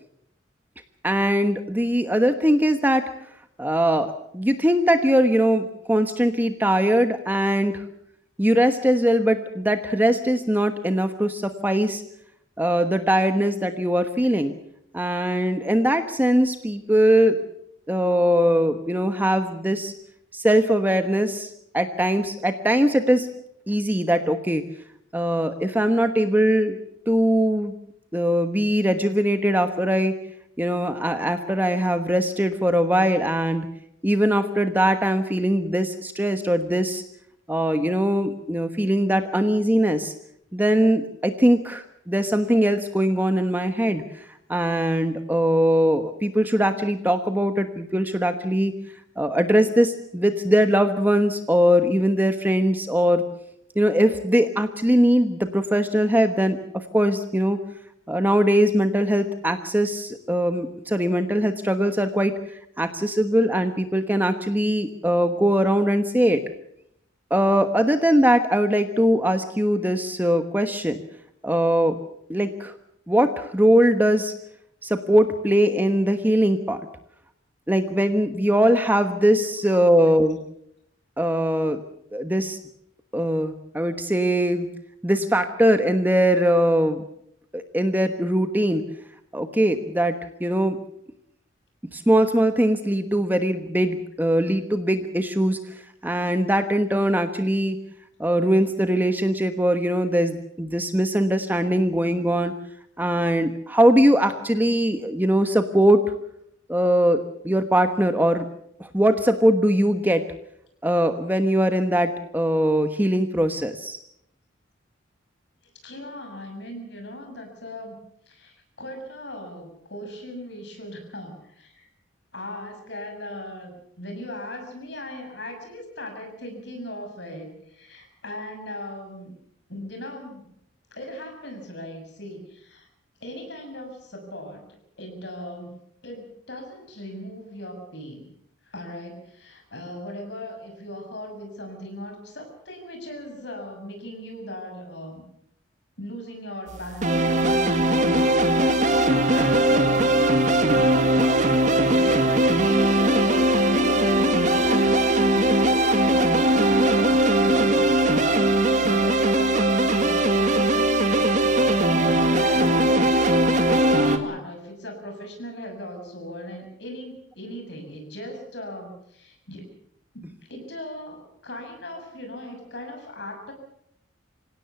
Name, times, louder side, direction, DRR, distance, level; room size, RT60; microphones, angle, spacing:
voice 1, 1.0-3.1 3.6-7.8 8.4-12.0 12.6-14.5 14.9-17.4 17.9-19.9 20.3-23.3 23.7-24.6 25.1-26.8 27.1-27.7 28.1-30.1 30.6-33.7 34.0-37.0 37.5-40.1 40.5-48.7 49.2-53.2 53.7-57.6 58.1-62.3 62.8-66.4 67.3-71.0 71.4-72.0 72.3-72.7 73.1-74.3 74.8-76.8 77.7-80.4 81.2-81.8 82.1-82.6 83.1-84.7 85.0-87.0 87.5-88.8 89.3-90.8 91.9-95.6 96.0-97.8 98.2-102.5 103.0-106.1 106.7-108.5 108.8-110.2 110.8-114.0, equal, 10° right, 8 dB, 1.2 m, -21 dB
voice 2, 115.8-118.0 118.3-121.9 122.3-129.4 129.7-130.5 130.9-132.9 133.2-135.8 136.0-138.3 138.7-145.2 146.0-151.3 151.9-158.0 158.8-163.4 163.9-169.7 170.1-173.5, left 1 dB, 60° left, 4 dB, 6.9 m, -38 dB
sound 1, 147.0-164.2, right 1 dB, 40° right, 1.8 m, -20 dB
26.0 x 17.5 x 7.1 m, 0.72 s
head